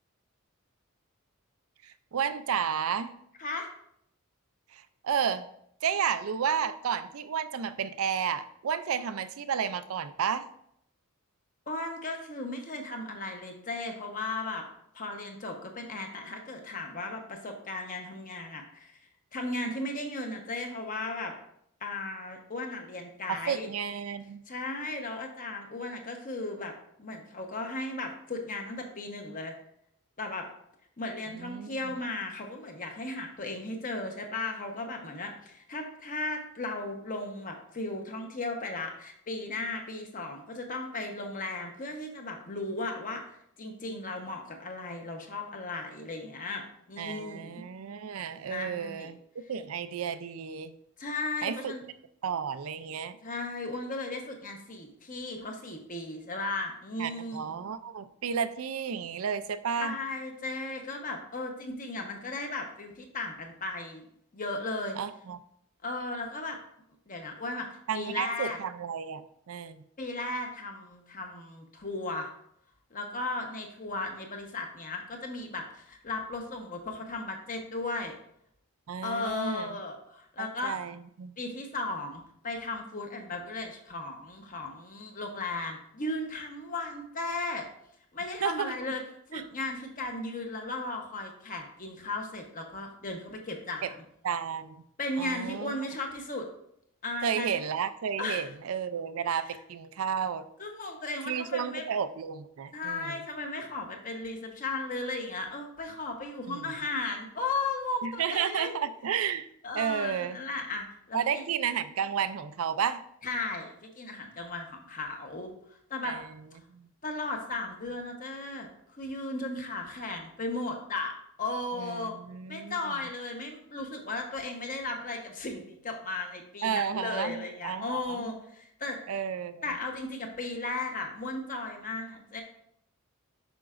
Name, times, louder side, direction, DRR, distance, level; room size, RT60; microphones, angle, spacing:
voice 1, 1.8-3.1 4.7-5.4 5.8-10.5 23.3-24.4 31.3-32.0 47.0-50.7 51.4-51.7 52.2-53.2 57.0-60.0 65.0-65.4 67.9-69.8 78.9-79.7 80.4-81.3 88.4-88.7 89.3-89.4 93.8-93.9 94.2-94.8 95.2-95.8 97.2-100.5 101.3-103.2 106.5-106.7 108.0-109.5 109.7-110.4 111.1-113.0 116.0-116.3 116.7-116.8 121.8-123.0 126.6-128.3 129.1-129.7, right 7 dB, 75° right, 13 dB, 0.4 m, -32 dB
voice 2, 11.7-14.7 14.9-19.0 19.3-21.3 21.8-23.7 24.5-29.6 30.2-30.5 31.0-43.2 43.6-47.6 48.5-49.1 51.0-51.8 53.2-57.6 59.7-64.1 64.3-65.0 65.8-66.6 67.1-67.7 67.9-68.6 70.0-72.3 72.9-78.1 79.0-80.7 81.4-87.7 88.1-89.0 89.3-93.9 95.0-96.5 97.0-97.5 98.2-98.4 100.6-101.8 102.7-108.8 109.6-111.5 113.2-115.5 115.9-116.2 117.0-122.2 122.5-129.0 129.6-132.4, left 2 dB, 40° left, 3 dB, 1.0 m, -36 dB
8.7 x 5.8 x 2.5 m, 0.72 s
head